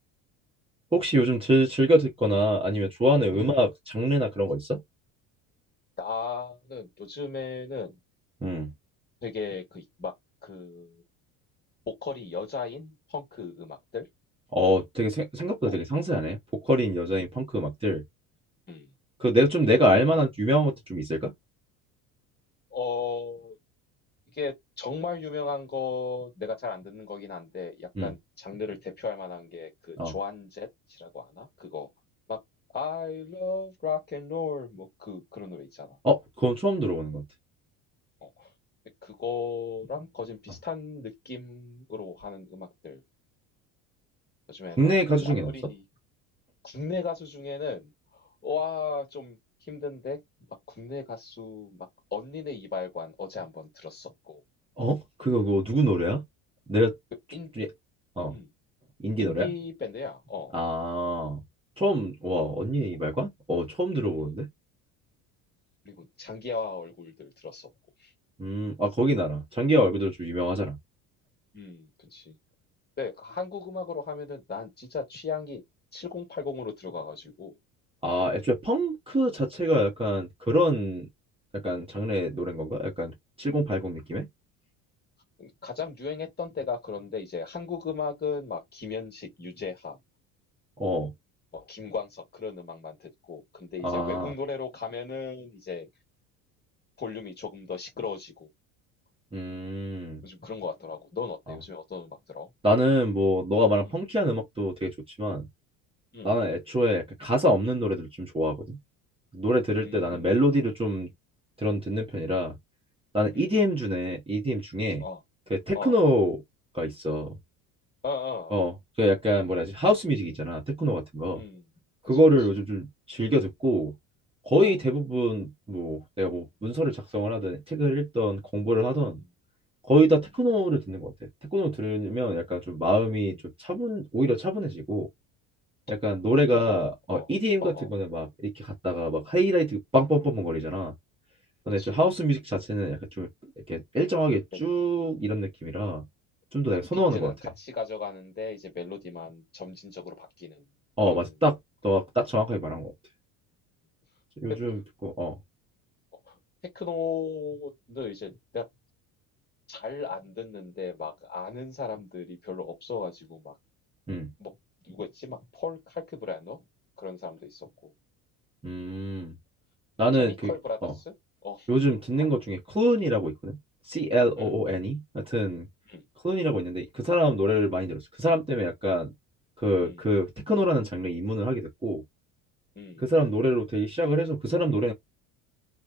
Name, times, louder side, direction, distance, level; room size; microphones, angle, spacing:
voice 1, 0.9-4.8 8.4-8.7 14.5-16.4 16.6-18.0 19.2-21.3 28.0-28.1 30.0-30.1 36.0-37.2 44.8-45.5 54.8-56.2 56.7-56.9 57.6-57.7 58.2-58.4 59.0-59.5 60.5-61.4 61.8-64.5 68.4-70.8 78.0-81.1 81.6-83.1 83.4-84.3 90.8-91.1 93.8-94.3 99.3-100.2 102.6-105.5 106.2-108.8 109.3-111.1 111.6-112.5 113.1-115.0 115.5-116.4 116.7-117.3 118.5-118.7 119.0-121.4 122.0-123.9 124.5-129.2 129.9-135.1 135.9-140.9 141.7-143.3 143.7-146.0 146.5-147.3 151.0-151.5 151.8-152.9 154.4-155.3 164.1-164.3 168.6-169.3 170.0-170.5 170.8-170.9 171.7-173.6 173.8-175.7 176.2-179.1 179.6-182.0 183.0-184.9, equal, 15° right, 1.0 m, -25 dB
voice 2, 6.0-7.9 9.2-10.1 10.4-11.0 11.9-14.1 15.6-15.8 18.7-18.9 19.6-20.2 22.7-23.6 24.3-31.9 32.3-32.4 32.7-36.0 38.2-38.5 39.0-43.0 44.5-44.9 45.2-45.8 46.6-47.9 48.2-50.2 50.7-54.4 57.3-57.5 58.3-58.5 59.2-60.5 65.8-67.7 68.0-68.1 71.5-72.3 73.0-75.6 75.9-77.5 82.5-82.6 85.4-90.0 91.5-95.9 97.0-98.5 100.2-102.5 106.1-106.4 109.8-110.3 113.3-113.5 115.0-115.2 115.7-116.0 118.0-118.5 121.3-121.7 122.2-122.3 124.6-124.7 126.4-126.5 133.2-133.4 136.5-137.3 137.6-137.9 141.8-142.0 146.9-150.7 151.0-151.3 154.5-154.6 156.3-156.4 156.7-158.7 159.7-163.6 164.4-164.5 164.8-166.6 167.0-167.9 170.2-171.1 171.4-171.7 172.2-172.3 174.4-174.5 175.9-176.0 176.4-176.5 179.8-180.0 182.7-183.0, left 5 dB, 25° left, 1.6 m, -36 dB
3.2 x 2.3 x 2.5 m
supercardioid pair, 95°, 42 cm